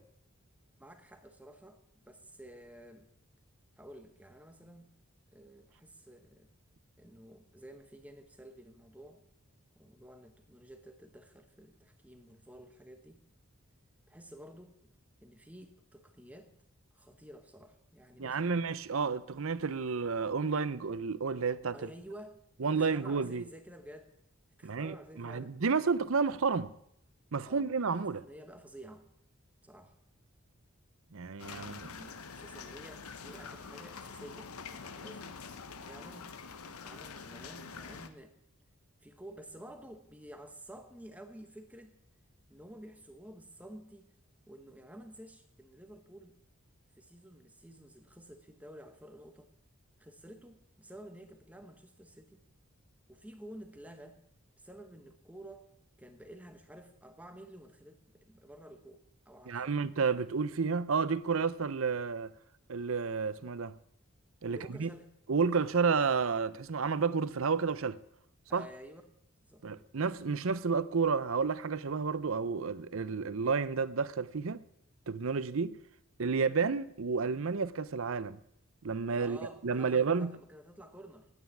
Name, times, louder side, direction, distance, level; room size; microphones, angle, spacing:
voice 1, 0.8-3.1 3.8-4.9 5.3-6.5 7.0-9.2 9.8-13.2 14.1-14.9 15.2-16.5 16.9-18.6 21.7-24.1 24.6-25.6 27.4-29.1 29.6-29.9 31.5-35.5 35.8-36.4 36.8-38.4 39.0-42.0 42.5-44.1 44.5-46.4 46.9-49.5 50.0-52.4 53.1-54.2 54.6-55.7 56.0-59.8 64.5-65.1 68.5-69.0 69.3-69.9 79.2-81.3, right 1 dB, 5° right, 1.0 m, -51 dB
voice 2, 18.2-21.8 22.6-23.4 24.6-26.7 27.3-28.2 31.1-31.9 59.5-62.3 62.7-63.7 64.4-64.9 65.3-68.0 68.5-68.7 69.6-74.6 75.1-75.8 76.2-78.4 78.8-80.4, right 5 dB, 70° right, 0.6 m, -31 dB
sound 1, 31.4-38.1, left 5 dB, 90° left, 1.0 m, -46 dB
9.4 x 9.3 x 9.6 m
head